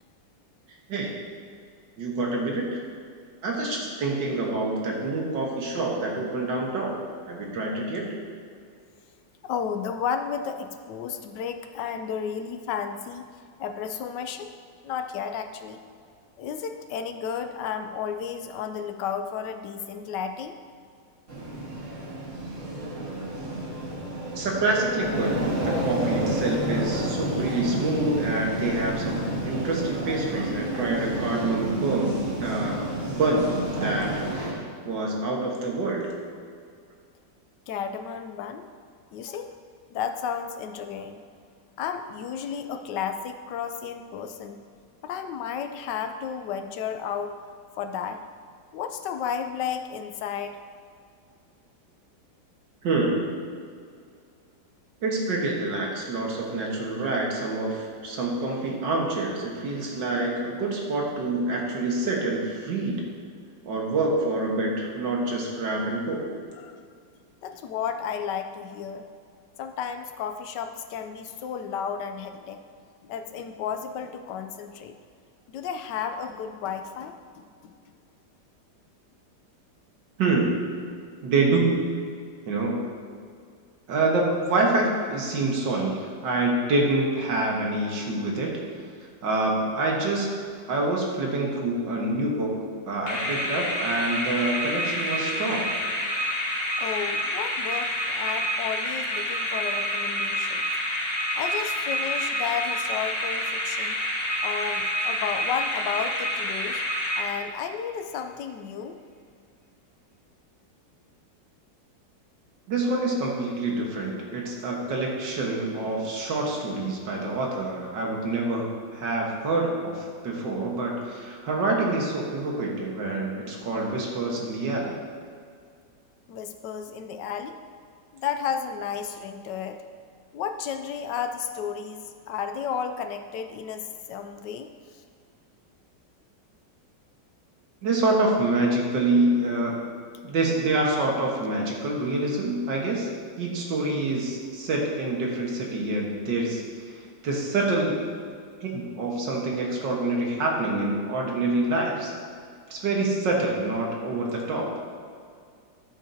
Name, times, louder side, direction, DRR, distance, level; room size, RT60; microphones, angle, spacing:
voice 1, 2.0-2.8 3.4-6.9 7.3-8.1 24.4-25.3 25.6-33.5 33.8-36.1 52.8-53.3 55.0-63.1 63.6-66.3 80.2-80.7 81.2-81.8 82.5-82.9 83.9-88.5 89.2-90.3 90.7-92.5 92.9-95.8 112.7-118.7 118.9-125.0 137.8-139.8 140.2-147.0 147.2-148.0 148.6-152.1 152.7-154.7, right 2 dB, 75° right, -1 dB, 2.0 m, -26 dB
voice 2, 9.4-13.3 13.6-14.5 14.8-15.8 16.4-20.5 37.7-38.7 39.1-39.5 39.9-41.2 41.8-44.6 45.0-47.3 47.8-48.2 48.7-50.6 66.5-66.8 67.4-69.0 69.6-72.6 73.0-75.0 75.5-77.7 96.8-100.7 101.4-104.0 104.4-106.8 107.2-109.0 126.3-127.6 128.2-129.8 130.3-134.7, left 7 dB, 75° left, 7 dB, 1.2 m, -32 dB
sound 1, 21.3-34.5, right 1 dB, 40° right, 1.8 m, -30 dB
sound 2, 93.1-107.7, equal, 35° left, 1.4 m, -28 dB
13.0 x 7.3 x 2.8 m, 2.2 s
omnidirectional pair, 2.0 m